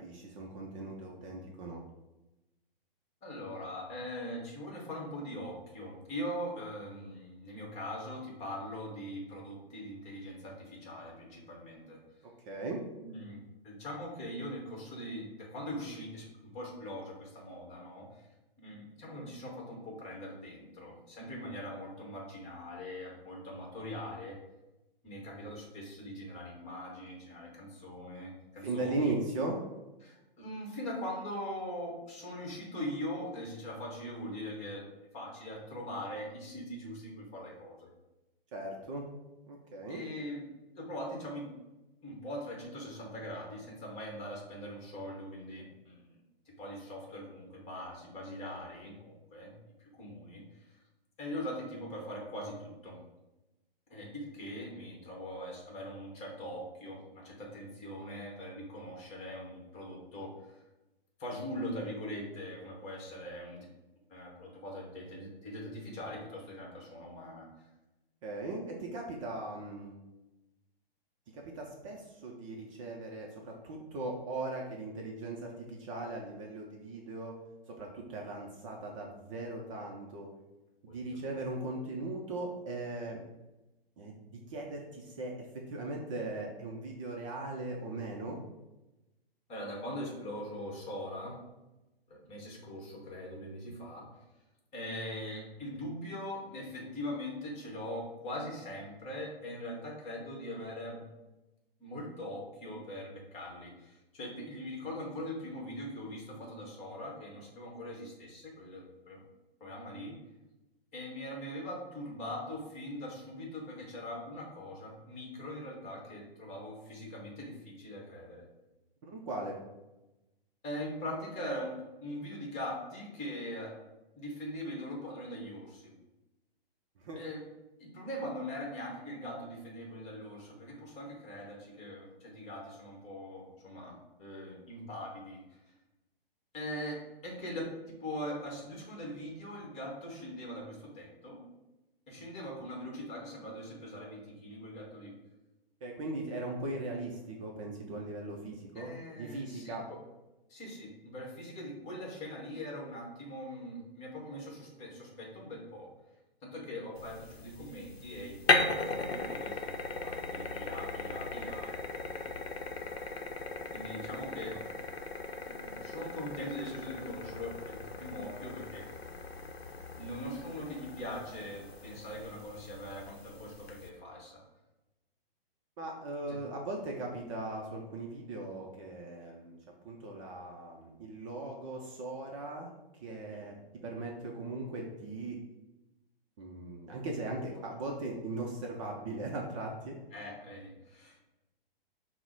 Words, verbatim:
capisci se un contenuto è autentico o no? Allora, eh, ci vuole fare un po' di occhio. Io, ehm, nel mio caso, ti parlo di prodotti di intelligenza artificiale principalmente. Ok, Mm, diciamo che io nel corso di, da quando è uscita, un po' esplosa questa moda, no? Mm, diciamo che mi ci sono fatto un po' prendere dentro, sempre in maniera molto marginale, molto amatoriale. Mi è capitato spesso di generare immagini, generare canzoni, fin canzoni. dall'inizio? Mhmm, fin da quando sono riuscito io, e se ce la faccio io vuol dire che è facile, a trovare i siti giusti in cui far le cose. Certo, ok. Ehm, li ho provati diciamo in un po' a trecentosessanta gradi, senza mai andare a spendere un soldo, quindi, mhmm, tipo di software comunque basi basilari, comunque, i più comuni, e li ho usati tipo per fare quasi tutto. Ehm, il che mi trovo a ess avere un certo occhio, una certa attenzione per riconoscere un prodotto "fasullo" tra virgolette, come può essere un ti ehm, prodotto fatto da inte intelligenza artificiale piuttosto che una persona umana. Ok, e ti capita, mh, ti capita spesso di ricevere, soprattutto ora che l'intelligenza artificiale a livello di video, soprattutto è avanzata davvero tanto, di ricevere un contenuto e, e di chiederti se effettivamente è un video reale o meno? Eh, da quando è esploso Sora, ehm, mese scorso credo, due mesi fa, ehm, il dubbio effettivamente ce l'ho quasi sempre e in realtà credo di avere molto occhio per beccarli. Cioè il p mi ricordo ancora del primo video che ho visto fatto da Sora, che non sapevo ancora esistesse quel quel programma lì, e mi era mi aveva turbato fin da subito perché c'era una cosa, micro in realtà, che trovavo fisicamente difficile da credere. Mm, quale? Ehm, in pratica era un un video di gatti che difendeva i loro padroni dagli orsi. Ehm, il problema non era neanche che il gatto difendeva i padroni dall'orso, perché posso anche crederci che certi gatti sono un po', insomma, ehm, impavidi. Ehm, è che l tipo a a s due secondi dal video il gatto scendeva da questo tetto e scendeva con una velocità che sembrava dovesse pesare venti chili quel gatto lì. E quindi era un po' irrealistico, pensi tu, a livello fisico? Di Ehm, sì, un po' fisica? sì, sì, beh, la fisica di quella scena lì era un attimo mhmm, mi ha proprio messo suspe sospetto un bel po'. Tanto che ho aperto subito i commenti e i commenti ovviamente sono tutti ila ila ilari. Quindi diciamo che son contento di essere venuto solo il primo occhio perché non non sono uno che gli piace pensare che una cosa sia vera quando poi scopre che è falsa. Ma Cioè eh, a volte capita su alcuni video che mm, c'è appunto la- il logo Sora mh, che ti permette comunque di, mm, anche se è anche a volte inosservabile a tratti, eh, vedi.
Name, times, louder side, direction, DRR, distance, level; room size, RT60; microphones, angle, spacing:
voice 1, 0.0-1.8 12.2-12.8 28.6-29.6 38.5-39.0 39.5-40.0 68.2-70.0 71.3-77.3 77.7-80.3 80.8-83.2 84.0-88.4 119.0-119.6 127.0-127.2 145.8-148.9 149.2-149.9 164.3-164.6 175.8-179.6 179.8-182.7 183.0-183.6 183.8-185.4 186.4-190.0, right 2 dB, 35° right, 0 dB, 0.5 m, -39 dB
voice 2, 3.2-12.0 13.0-18.3 18.6-24.4 25.0-29.1 30.0-34.8 35.1-37.9 39.9-40.5 40.8-41.5 42.0-46.2 46.6-50.4 50.7-50.8 51.2-53.0 53.9-60.6 61.2-63.7 64.1-67.5 80.9-81.3 89.5-91.4 92.1-94.1 94.7-101.0 101.8-109.2 109.6-110.2 110.9-118.4 120.6-123.7 124.2-125.9 127.2-127.4 127.8-135.6 136.5-137.7 138.0-141.4 142.1-145.1 148.7-149.8 150.5-155.9 156.4-162.3 163.7-164.5 165.5-168.8 170.0-174.4 176.3-176.4 183.3-183.5 190.1-191.2, equal, 20° left, -1 dB, 1.1 m, -42 dB
sound 1, 157.0-173.9, left 3 dB, 85° left, 0.7 m, -37 dB
5.8 x 2.1 x 3.8 m, 1.0 s
hypercardioid pair, 130°, 30 cm